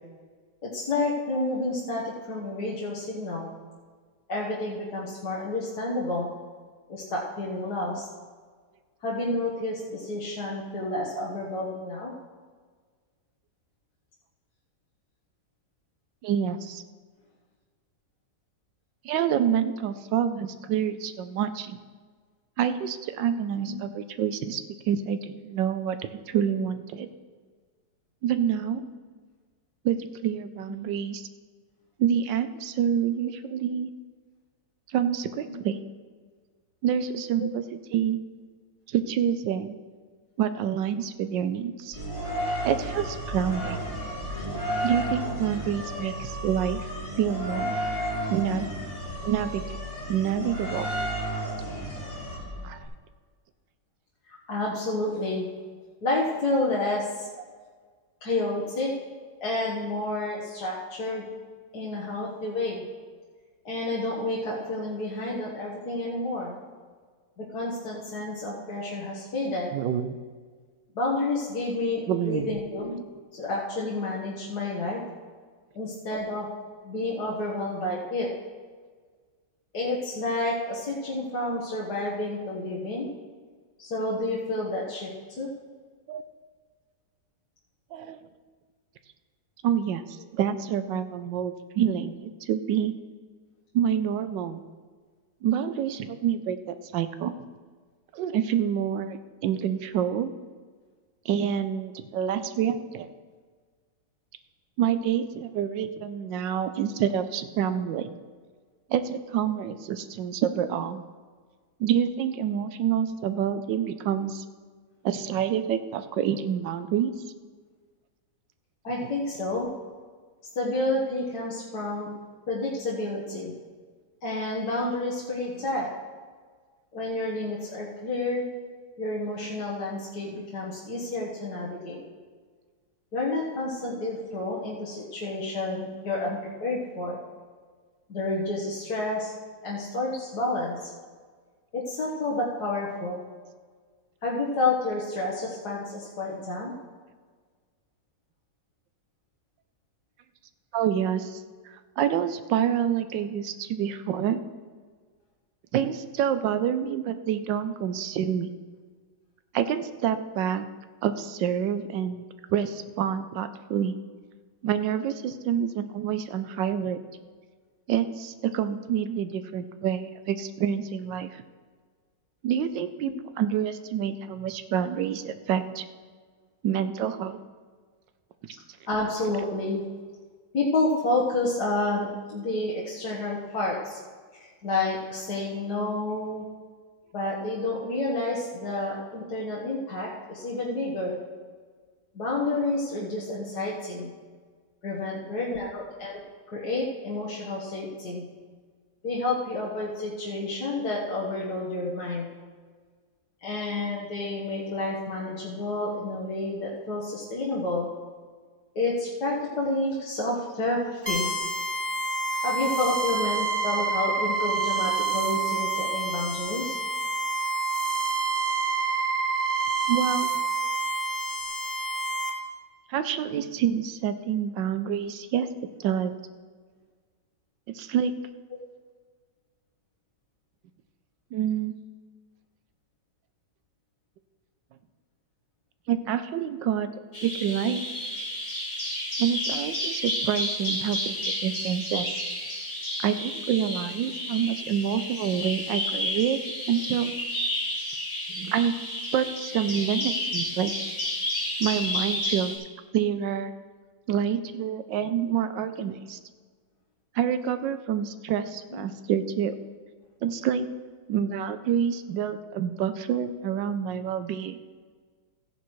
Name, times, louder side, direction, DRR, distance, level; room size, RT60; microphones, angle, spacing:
voice 1, 0.6-3.5 4.3-6.3 6.9-8.1 9.0-12.1 37.4-37.5 54.5-55.5 56.0-57.4 58.2-58.9 59.4-61.3 61.7-62.9 63.7-66.6 67.4-69.7 71.0-73.0 73.3-75.0 75.7-76.5 76.8-78.3 79.7-83.1 83.8-85.5 118.8-119.7 120.6-122.1 122.5-123.5 124.2-125.9 126.9-128.5 129.0-132.0 133.1-137.2 138.1-139.3 139.6-140.9 141.7-143.2 144.2-146.7 173.1-173.2 178.9-179.8 180.5-184.0 184.6-186.5 187.1-191.2 192.1-194.1 194.8-196.2 196.5-198.2 199.0-202.3 203.4-207.9 208.8-211.3 212.4-216.8, left 2 dB, 65° left, -6 dB, 2.0 m, -29 dB
voice 2, 16.2-16.8 19.0-21.8 22.6-24.6 24.9-27.1 28.2-28.8 29.8-31.3 32.0-33.9 34.9-35.8 36.8-37.6 37.9-38.2 38.9-39.8 40.4-42.0 42.6-43.8 44.8-46.9 47.2-47.8 48.3-48.7 49.2-49.6 50.1-50.9 52.6-52.8 69.7-70.2 72.1-72.5 76.1-76.2 86.1-86.2 87.9-88.2 89.6-92.9 93.7-94.6 95.4-97.4 98.1-100.3 101.2-103.1 104.8-108.1 108.9-111.0 111.8-114.4 115.0-117.1 119.0-119.1 150.7-151.4 152.0-154.4 155.7-158.5 159.5-160.7 161.0-162.2 162.5-163.9 164.6-167.0 167.9-171.4 172.4-173.1 173.4-175.8 176.6-177.4 178.5-178.6 219.9-220.3 222.9-225.5 225.8-226.1 227.7-228.1 231.3-231.7 235.9-236.9 237.2-237.8 239.2-242.2 243.0-246.4 246.7-247.1 248.3-248.7 249.1-250.7 251.6-252.5 252.9-253.5 254.1-256.2 257.1-259.5 260.2-260.7 261.1-264.6, right 9 dB, 85° right, 10 dB, 1.3 m, -27 dB
sound 1, 41.9-52.8, right 1 dB, 50° left, 3.7 m, -32 dB
sound 2, 211.1-222.3, right 4 dB, 5° left, 1.2 m, -28 dB
Bird vocalization bird call bird song, 237.1-252.6, left 1 dB, 25° left, 3.9 m, -31 dB
15.0 x 10.0 x 3.2 m, 1.5 s
omnidirectional pair, 1.9 m